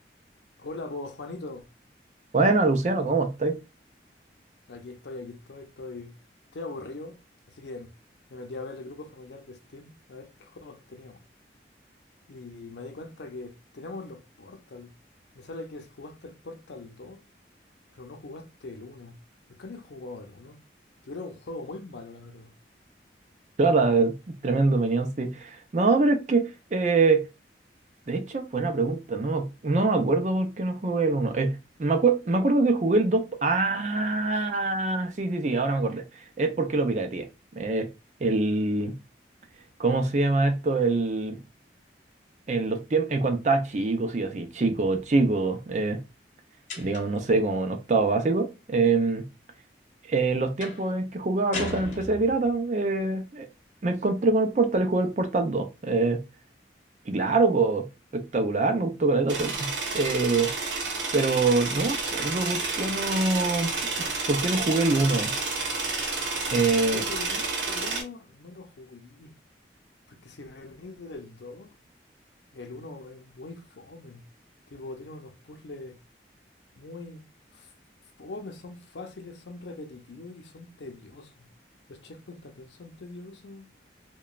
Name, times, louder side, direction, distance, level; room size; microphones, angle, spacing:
voice 1, 0.6-1.7 4.7-6.1 6.5-7.2 7.5-7.9 8.3-11.2 12.3-14.9 15.3-17.2 17.9-19.2 19.5-20.6 21.0-22.5 66.8-69.3 70.1-71.7 72.5-74.2 74.7-76.0 76.8-77.2 77.5-77.7 78.2-81.5 81.9-83.7, left 2 dB, 75° left, 0.6 m, -42 dB
voice 2, 2.3-3.6 23.6-24.1 24.4-27.3 28.1-36.0 36.4-37.3 37.5-37.9 38.2-39.0 39.8-41.4 42.5-46.0 46.8-49.3 50.1-53.5 53.8-56.2 57.1-57.9 58.1-60.5 61.1-63.7 64.3-65.3 66.5-67.0, right 3 dB, 40° right, 0.4 m, -24 dB
sound 1, 46.7-47.3 50.6-50.9 51.5-52.6, left 2 dB, 45° left, 0.8 m, -36 dB
sound 2, 59.3-68.0, right 3 dB, 85° right, 0.9 m, -30 dB
2.9 x 2.2 x 2.2 m
head